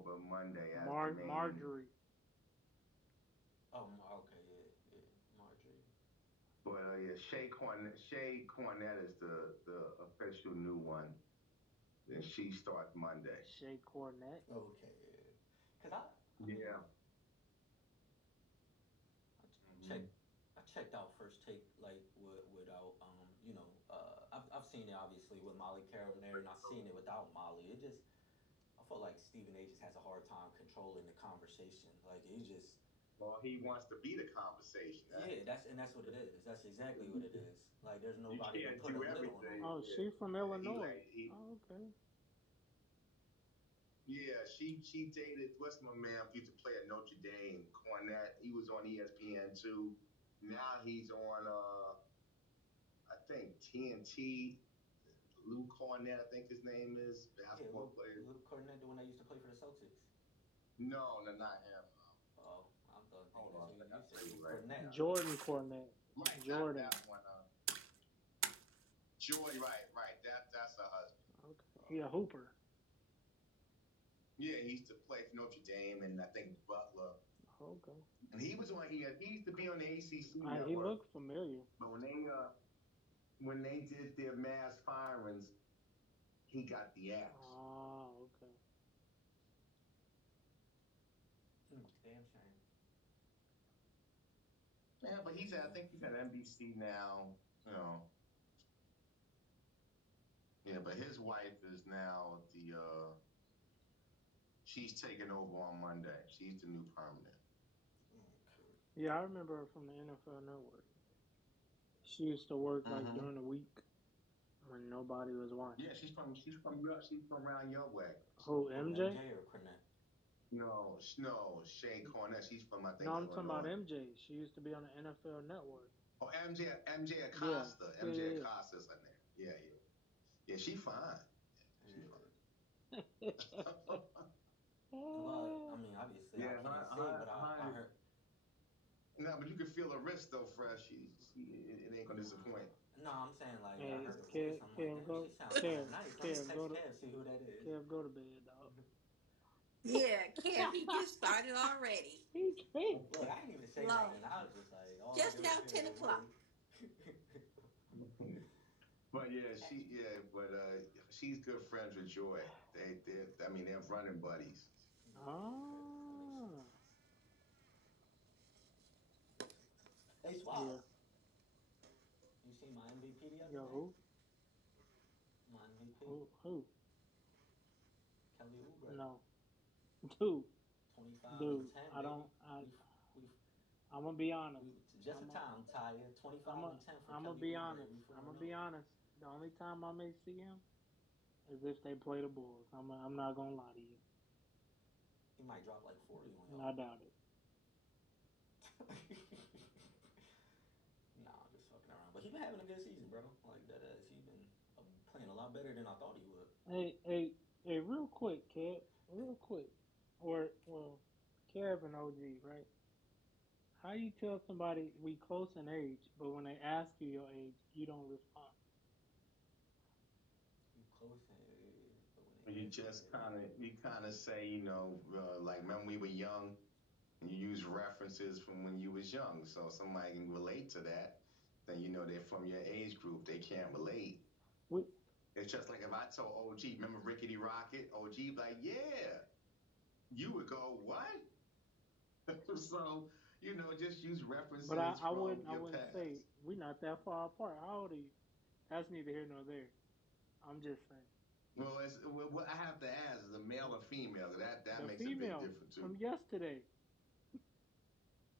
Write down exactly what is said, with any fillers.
but Monday as Mar- the name. Marjorie. Oh, okay, yeah, yeah, Marjorie. But uh, yeah, Shay Cornett, Shay Cornett is the, the official new one. And she starts Monday. Shay Cornett? Okay, yeah. Cause I, I yeah. I mm-hmm. checked. I checked out First Take like with, without um you know uh I've I've seen it obviously with Molly Carroll there, and I've seen it without Molly. It just I feel like Stephen A. just has a hard time controlling the conversation. Like it just. Well, he wants to be the conversation. Huh? Yeah, that's and that's what it is. That's exactly what it is. Like there's nobody to put a lid on it. Oh, she from Illinois. He, he, oh, okay. Yeah, she she dated what's my man future player Notre Dame, Cornett. He was on E S P N too. Now he's on uh I think T N T. Luke Cornett, I think his name is basketball yeah, Luke, player. Luke Cornett, the one that used to play for the Celtics. No, no, not him. Oh, I'm done. Hold on, you you said right. Cornett. Jordan Cornett. Right, Jordan. That one, uh, Jordan, right, right. That that's her husband. Okay. He a hooper. Yeah, he used to play for Notre Dame and I think Butler. Okay. And he was on here. He used to be on the A C C uh, network. He looked familiar. But when they uh when they did their mass firings, he got the axe. Oh, okay. Damn shame. Yeah, but he's at, I think he's at N B C now, you know. Yeah, but his wife is now the, uh, she's taking over on Monday. She's the new permanent. Yeah, I remember her from the N F L Network. She used to work like mm-hmm. during the week when nobody was watching. Yeah, she's from she's from she's from around your way. Who, M J? M J or Cornett? No, no, Shay Cornett. She's from I think. No, I'm talking about M J. She used to be on the N F L Network. Oh, M J, M J Acosta. Yeah. M J yeah, yeah. Acosta's in there. Yeah, yeah, yeah. She fine. Yeah, she fine. Well, I mean, obviously, yeah, I can't I, say, I, but I, I, I heard. No, but you can feel the wrist though, Fresh. She, she, it ain't gonna disappoint. No, I'm saying like hey, I heard her voice. I'm Kev, like, go, she sounds Kev, nice. Kev, Kev, go to, Kev, see who that is. Kev, go to bed, dog. Yeah, Kev, he just started already. He can't. Look, I didn't even say nothing. I was just like, oh, just now ten o'clock. But yeah, she yeah, but uh, she's good friends with Joy. They they I mean they're running buddies. Oh. Hey, Swap. Yeah. You see my M V P the other Yo, day? Who? My M V P. Who? Who? Kelly Oubre. No. Dude. twenty-five Dude, ten, I don't. I, we've, we've, I'm gonna be honest. We, just I'm a time, Taya. twenty-five and ten for I'm gonna be honest. I'm gonna be honest. The only time I may see him is if they play the Bulls. I'm. I'm not gonna lie to you. He might drop like forty on you. I doubt it. Nah, I'm just fucking around. But he's been having a good season, bro. Like that is. He's been uh, playing a lot better than I thought he would. Hey, hey, hey! Real quick, Kev. Real quick. Or well, Kev and O G, right? How you tell somebody we close in age, but when they ask you your age, you don't respond? You close in age, but when they you just kind of you kind of say, you know, uh, like when we were young. You use references from when you was young, so somebody can relate to that. Then you know they're from your age group. They can't relate. What? It's just like if I told O G, remember Rickety Rocket? O G like, yeah. You would go, what? So you know, just use references. But I, I from wouldn't. Your I wouldn't past. Say we're not that far apart. How old are you? That's neither here nor there. I'm just saying. Well, it's, well what I have to ask is a male or female. That that the makes female, a big difference too. From yesterday.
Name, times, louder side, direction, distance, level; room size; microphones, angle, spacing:
voice 1, 0.0-1.6 6.6-11.1 12.1-13.5 16.4-16.8 19.6-20.0 26.1-26.8 33.2-35.3 36.9-37.2 38.3-40.1 40.5-41.3 44.1-49.9 50.4-52.0 53.1-54.5 55.4-58.2 60.8-62.1 63.3-65.0 66.1-67.4 69.2-71.1 74.4-77.1 78.3-80.9 81.8-82.5 83.4-85.5 86.5-87.5 95.0-97.3 97.6-98.0 100.6-103.1 104.7-107.3 112.8-113.2 115.8-118.5 120.5-123.7 126.2-129.8 130.5-131.2 131.9-132.2 133.6-134.3 136.4-137.7 139.1-142.7 157.9-158.4 159.1-164.7 222.4-226.5 227.2-231.1 231.7-234.2 235.4-239.2 240.1-241.2 242.3-246.0 251.5-255.9, left 1 dB, 80° left, 3.1 m, -47 dB
voice 2, 0.7-1.9 13.5-14.4 39.6-41.0 41.3-41.9 64.8-65.9 66.3-66.9 71.4-71.6 71.9-72.5 77.6-78.0 80.4-81.7 87.3-88.6 109.0-110.8 112.0-113.7 114.6-115.8 118.4-119.2 122.0-122.1 123.0-125.9 127.3-127.7 128.0-128.5 132.9-133.6 133.9-134.0 134.9-135.8 143.8-144.1 144.3-145.3 145.6-145.9 146.2-146.8 147.7-148.7 150.6-151.4 151.6-151.7 152.3-153.0 162.4-162.6 165.1-166.7 170.6-170.8 173.5-173.9 176.1-176.7 178.9-179.2 180.0-180.5 181.3-182.7 183.9-184.6 185.1-185.4 186.5-186.7 187.1-188.8 189.2-190.6 191.5-194.0 196.5-197.1 206.7-207.3 207.6-208.8 209.1-209.7 210.2-211.0 211.5-212.6 213.8-218.5 234.7-234.9 244.6-248.1 248.7-249.7 250.4-251.0 253.6-253.8 254.8-255.5 255.8-256.6, equal, ahead, 0.4 m, -46 dB
voice 3, 3.7-5.9 14.5-16.8 19.8-20.0 20.6-28.2 28.8-32.8 35.1-37.6 37.8-39.6 57.5-60.0 62.4-64.9 71.8-72.0 91.7-92.6 95.3-95.8 100.9-101.0 108.1-108.7 118.8-119.8 131.8-132.3 135.1-137.9 142.1-142.6 142.9-147.7 148.7-148.9 150.5-150.6 153.1-156.3 156.7-158.0 158.3-158.5 158.8-158.9 159.6-159.7 165.0-166.7 169.5-169.6 170.2-170.8 172.4-173.8 175.5-176.2 178.3-179.0 180.9-182.3 182.6-182.8 183.1-183.3 184.6-188.6 195.4-196.7 198.6-200.7 201.1-204.5 204.8-206.5 209.2-209.3 220.7-223.3, left 2 dB, 35° left, 2.9 m, -54 dB
sound 1, 64.1-64.5 65.1-65.5 66.2-66.5 66.9-67.1 67.7-68.0 68.4-68.7 69.3-69.8, right 10 dB, 85° right, 1.0 m, -44 dB
voice 4, 149.8-152.0 153.8-154.2 155.2-156.2 169.4-169.5 171.8-171.9, right 5 dB, 50° right, 0.8 m, -38 dB
10.0 x 4.9 x 6.2 m
head